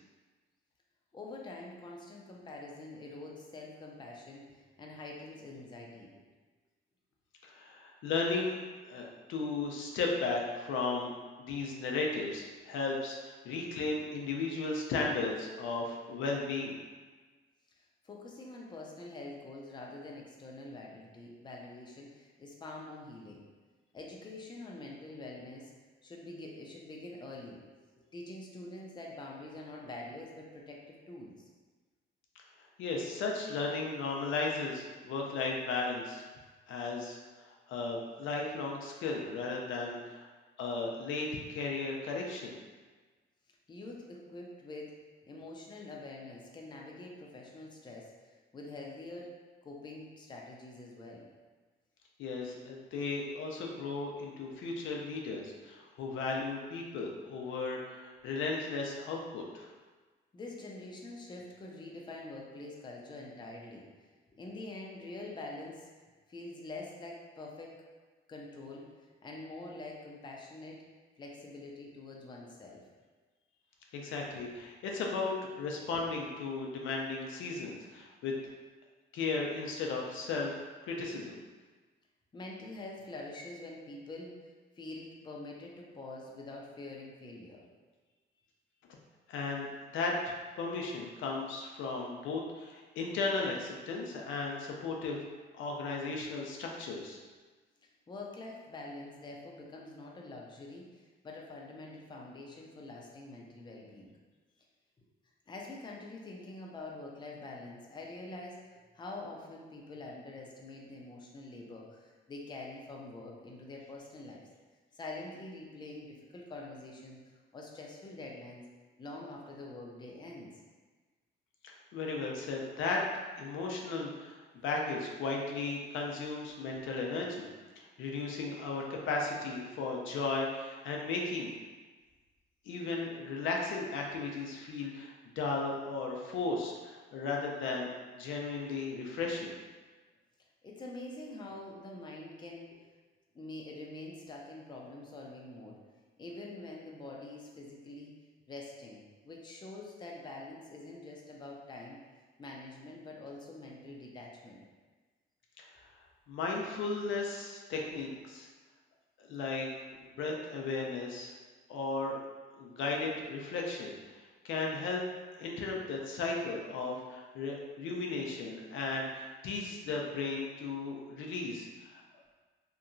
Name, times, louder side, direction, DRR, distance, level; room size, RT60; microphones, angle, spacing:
voice 1, 1.1-6.1 17.7-23.4 23.9-25.7 26.0-27.6 28.0-31.3 43.7-45.0 45.3-49.3 49.6-51.2 60.3-65.9 66.3-67.7 68.3-70.8 71.2-72.8 82.3-84.3 84.8-87.6 97.8-104.1 105.5-114.4 114.9-117.2 117.5-118.6 119.0-120.5 140.6-142.8 143.3-145.8 146.2-148.1 148.5-152.0 152.4-154.6, left 2 dB, 20° left, -2 dB, 0.5 m, -46 dB
voice 2, 7.4-8.6 8.8-11.1 11.4-16.8 32.8-36.2 36.7-37.2 37.7-40.3 40.6-42.6 52.2-59.7 73.9-78.3 79.1-80.6 80.9-81.4 89.3-95.2 95.5-97.2 121.6-123.0 123.4-127.5 127.8-131.5 132.7-137.9 138.2-139.5 155.6-155.7 156.3-158.5 159.2-161.3 161.7-162.2 162.6-165.0 165.4-172.0, left 3 dB, 80° left, 0 dB, 0.4 m, -35 dB
2.8 x 2.2 x 2.5 m, 1.3 s
cardioid pair, 90°, 20 cm